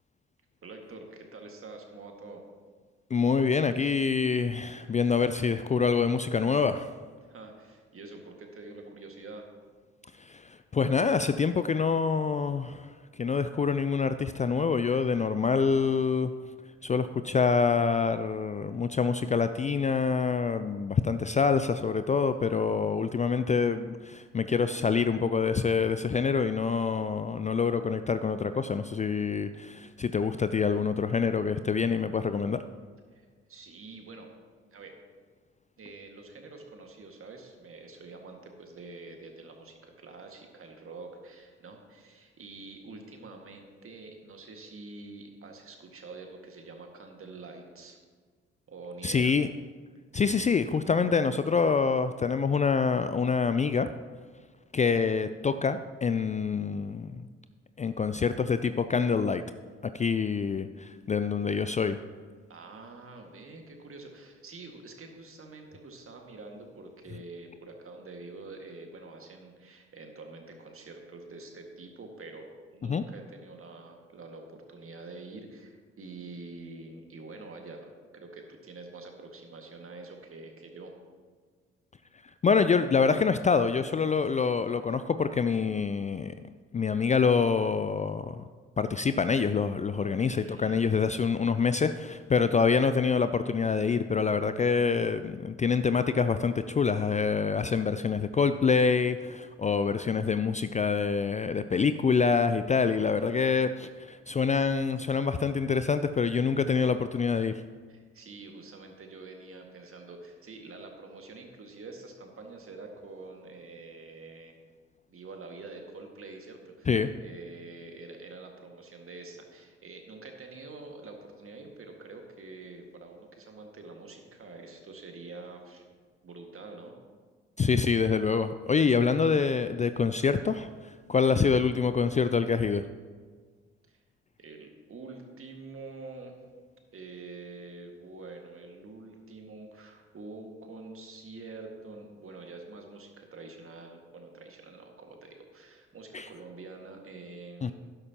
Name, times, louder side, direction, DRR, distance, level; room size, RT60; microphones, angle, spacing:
voice 1, 0.6-2.4 7.3-9.5 33.1-34.4 34.7-35.0 35.8-48.0 48.7-49.3 62.5-80.9 90.1-91.0 107.9-114.6 115.1-116.9 117.2-125.8 126.2-126.9 133.9-134.0 134.4-136.4 136.9-147.7, right 3 dB, 45° right, 3 dB, 1.9 m, -46 dB
voice 2, 3.1-6.9 10.2-16.3 16.8-32.6 49.0-49.5 50.1-53.9 54.7-57.2 57.8-59.4 59.9-62.0 72.8-73.0 82.4-86.3 86.7-88.4 88.8-107.6 116.9-117.1 127.6-132.9 146.1-146.3 147.6-147.7, left 5 dB, 25° left, 11 dB, 0.4 m, -26 dB
12.5 x 10.5 x 2.9 m, 1.5 s
hypercardioid pair, 45°, 31 cm